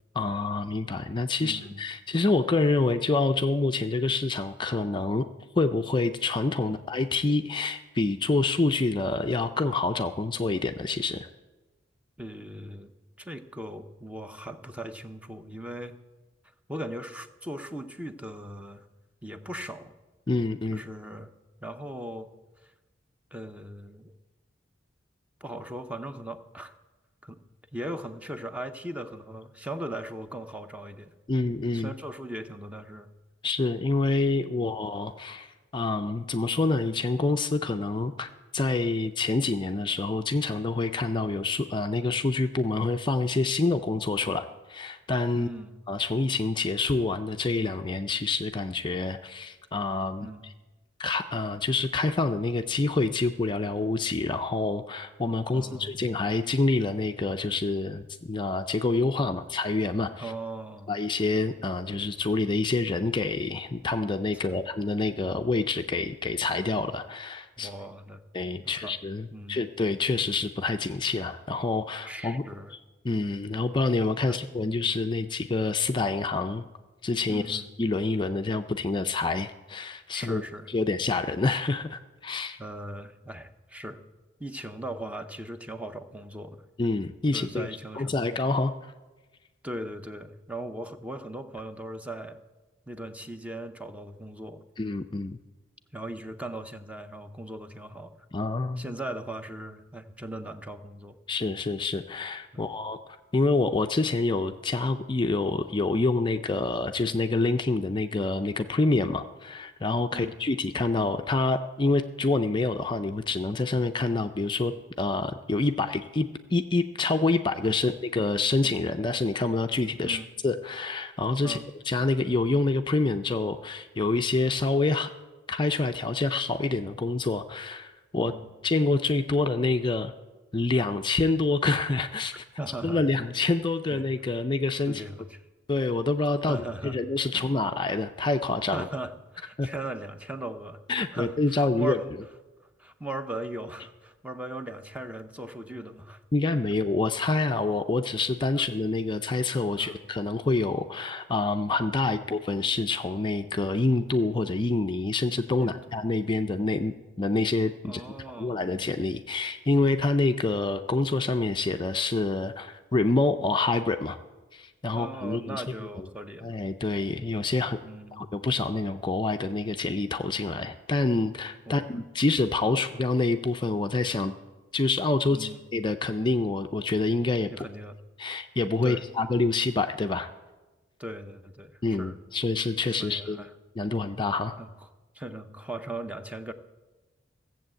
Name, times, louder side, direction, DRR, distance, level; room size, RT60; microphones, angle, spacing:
voice 1, 0.2-5.3 5.6-11.3 20.3-20.8 31.3-31.9 33.4-45.5 45.9-50.5 51.0-60.3 60.9-67.7 68.3-72.4 72.7-72.8 73.0-76.7 77.0-80.4 80.7-82.6 86.8-87.7 87.9-88.7 94.8-95.4 98.3-98.8 101.3-103.0 103.3-114.7 115.0-121.6 121.9-125.1 125.5-128.3 128.6-130.1 130.5-132.4 132.8-135.0 135.7-138.9 139.6-139.7 140.9-142.0 146.3-158.0 158.4-164.2 164.5-165.6 166.0-166.1 166.4-167.8 168.1-174.3 174.7-177.5 178.2-180.3 181.8-183.4 183.8-184.6, left 3 dB, 25° left, 8 dB, 0.4 m, -27 dB
voice 2, 1.4-1.9 6.6-6.9 12.2-16.0 16.7-18.9 19.2-19.9 20.7-21.3 21.6-22.3 22.6-22.7 23.3-24.1 25.4-26.7 27.2-27.4 27.7-31.1 31.7-33.1 45.3-45.8 50.2-50.4 55.5-55.9 59.3-59.5 60.2-60.9 64.5-64.6 67.6-68.2 68.6-69.0 69.3-69.6 72.0-72.7 74.2-74.4 77.3-77.7 80.1-80.7 82.6-84.0 84.4-86.6 87.3-88.2 89.6-92.4 92.9-94.6 95.9-98.2 98.8-101.2 102.5-102.8 110.1-110.4 117.8-118.0 120.0-120.3 121.4-121.7 128.2-128.5 132.6-133.0 133.9-134.0 134.9-135.4 136.5-137.0 137.3-137.4 138.7-142.1 142.8-146.2 149.7-150.0 155.6-155.8 157.9-158.6 164.9-166.5 167.8-168.3 171.7-171.9 175.3-175.6 177.5-178.0 178.8-179.0 181.0-182.2 183.0-183.5 184.6-184.7 185.1-186.5, right 1 dB, 5° right, 8 dB, 0.7 m, -39 dB
15.0 x 7.6 x 7.7 m, 1.2 s
head